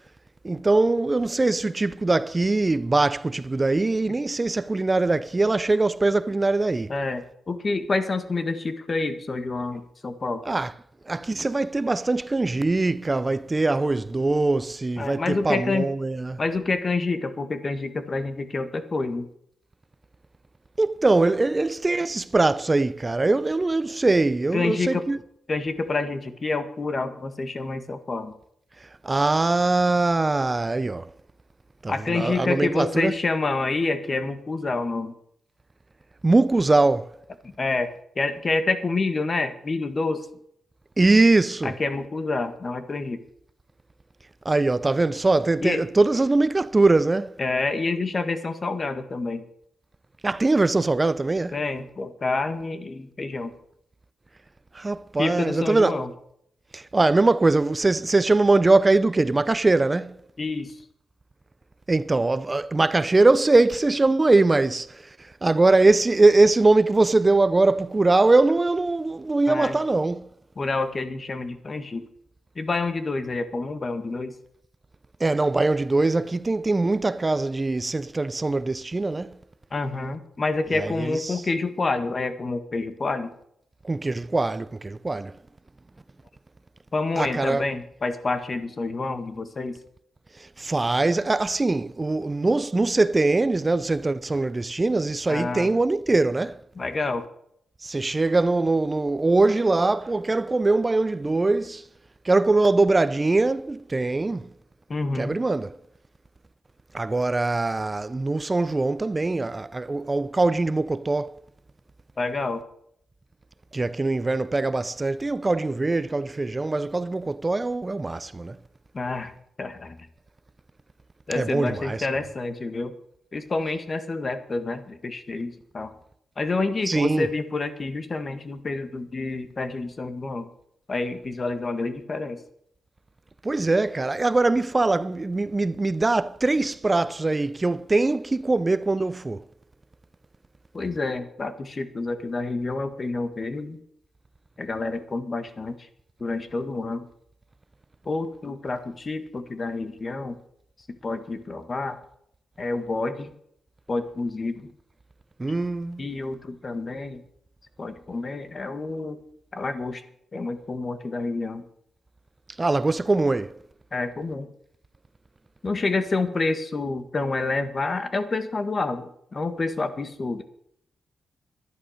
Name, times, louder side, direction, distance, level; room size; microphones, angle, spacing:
voice 1, 0.4-6.9 10.4-10.7 11.1-16.4 20.8-25.2 29.0-31.1 31.8-33.1 36.2-37.1 41.0-41.8 44.4-47.3 50.2-51.6 54.7-56.1 56.7-60.2 61.9-70.3 75.2-79.4 80.7-81.4 83.8-85.3 87.2-87.7 90.4-96.6 97.8-101.8 102.2-104.5 105.1-105.8 106.9-111.4 113.7-118.6 121.3-122.1 126.9-127.3 133.4-139.4 155.4-156.1 162.6-163.6, right 2 dB, 25° right, 0.5 m, -22 dB
voice 2, 6.9-10.4 15.0-15.9 16.4-19.2 24.5-25.0 25.5-28.3 31.9-35.1 37.6-37.9 38.1-40.2 41.6-43.2 45.6-45.8 47.4-49.4 51.5-53.5 55.2-56.1 60.4-60.7 69.5-69.7 70.6-72.0 72.5-74.3 79.7-83.3 86.9-89.7 95.3-95.7 96.8-97.2 104.9-105.3 112.2-112.6 118.9-119.3 119.6-120.0 121.3-122.9 123.3-125.9 126.4-130.5 130.9-132.4 140.7-143.8 144.6-145.8 146.2-147.1 148.0-150.4 151.0-152.0 152.6-153.3 153.9-154.7 156.0-157.2 157.8-159.2 159.5-160.0 160.3-161.6 163.9-164.5 165.6-170.4, left 3 dB, 40° left, 1.7 m, -28 dB
11.5 x 11.0 x 6.6 m
cardioid pair, 70°, 0 cm